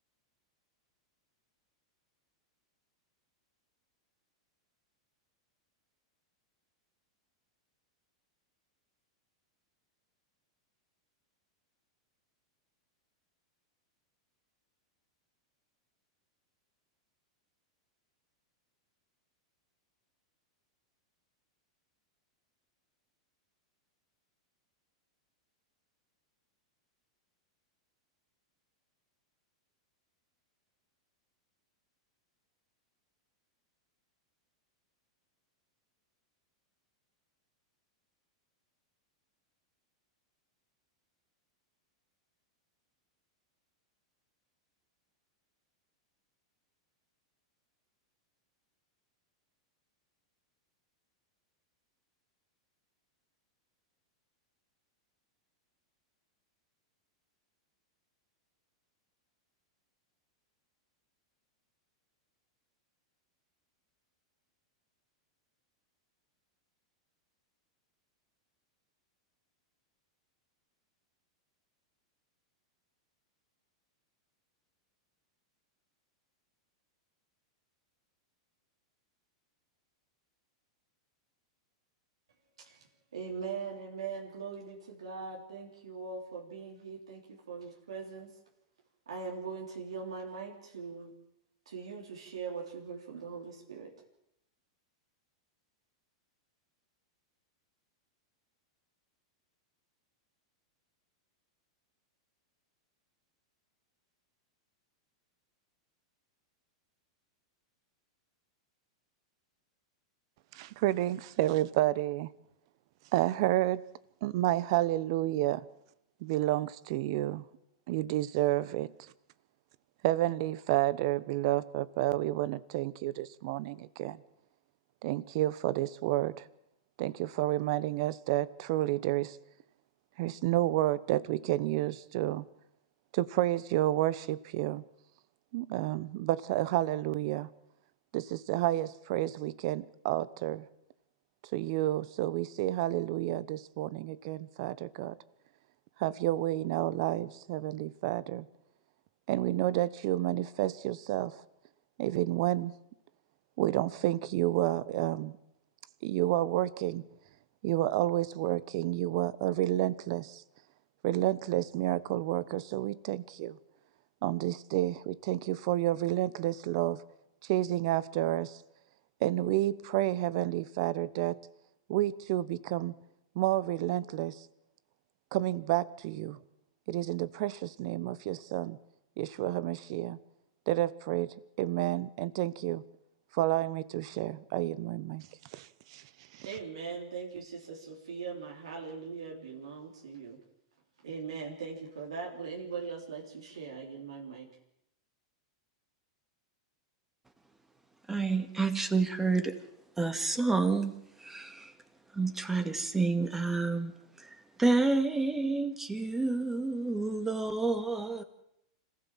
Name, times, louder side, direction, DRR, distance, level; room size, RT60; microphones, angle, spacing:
voice 1, 83.1-88.3 89.1-91.1 91.7-94.0 186.4-190.4 191.0-194.5, right 5 dB, 90° right, -1 dB, 3.6 m, -41 dB
voice 2, 110.5-112.3 113.1-113.8 114.2-115.6 116.2-117.4 117.9-118.9 120.0-124.2 125.0-126.5 127.0-129.4 130.2-132.4 133.1-134.8 135.5-137.5 138.1-140.7 141.5-145.1 146.0-148.5 149.3-151.3 152.0-152.7 153.6-155.4 156.0-157.0 157.6-160.4 161.0-163.6 164.2-167.0 167.4-168.6 169.2-171.4 171.9-172.9 173.3-174.5 175.3-176.4 176.9-178.8 179.2-180.2 180.7-182.8 183.3-185.3 185.5-186.0 186.3-186.5, right 15 dB, 60° right, 18 dB, 1.0 m, -30 dB
voice 3, 198.1-199.6 200.0-201.7 202.1-203.9 204.2-208.2, right 3 dB, 10° right, 8 dB, 2.1 m, -29 dB
26.0 x 15.5 x 7.5 m, 0.80 s
hypercardioid pair, 115°, 3 cm